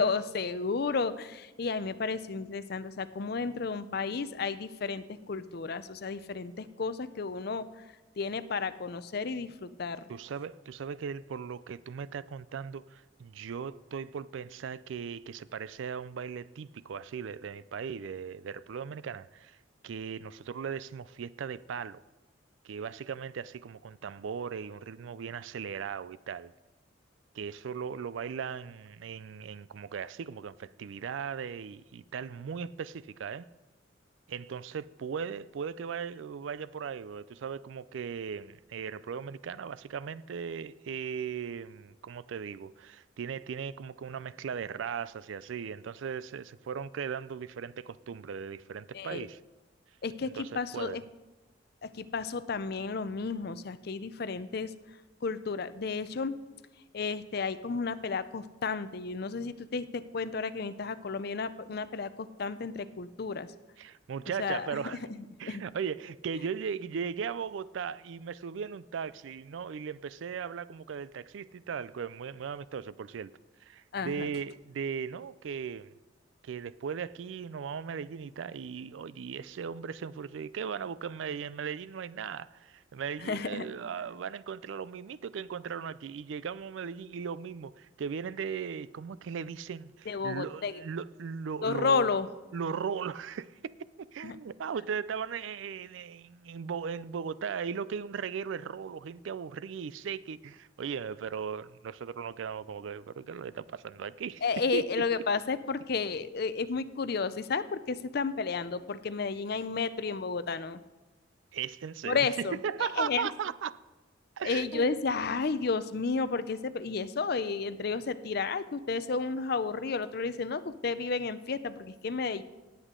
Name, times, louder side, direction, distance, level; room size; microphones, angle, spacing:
voice 1, 0.0-7.8 8.2-10.0 48.9-49.3 50.0-51.0 51.8-54.7 55.2-56.4 56.9-63.5 64.4-65.6 73.9-74.3 83.2-83.7 90.1-90.8 91.6-92.3 94.2-94.4 104.4-110.8 112.0-112.5 112.8-113.3 114.4-122.4, left 4 dB, 50° left, 0.5 m, -32 dB
voice 2, 10.1-19.6 19.8-22.0 22.6-26.5 27.3-33.5 34.3-49.4 50.3-51.0 63.8-65.0 65.4-73.3 73.6-75.9 76.4-92.1 92.5-104.4 104.7-104.8 111.5-113.8 114.4-115.0, right 6 dB, 75° right, 0.4 m, -38 dB
18.0 x 8.3 x 3.7 m
head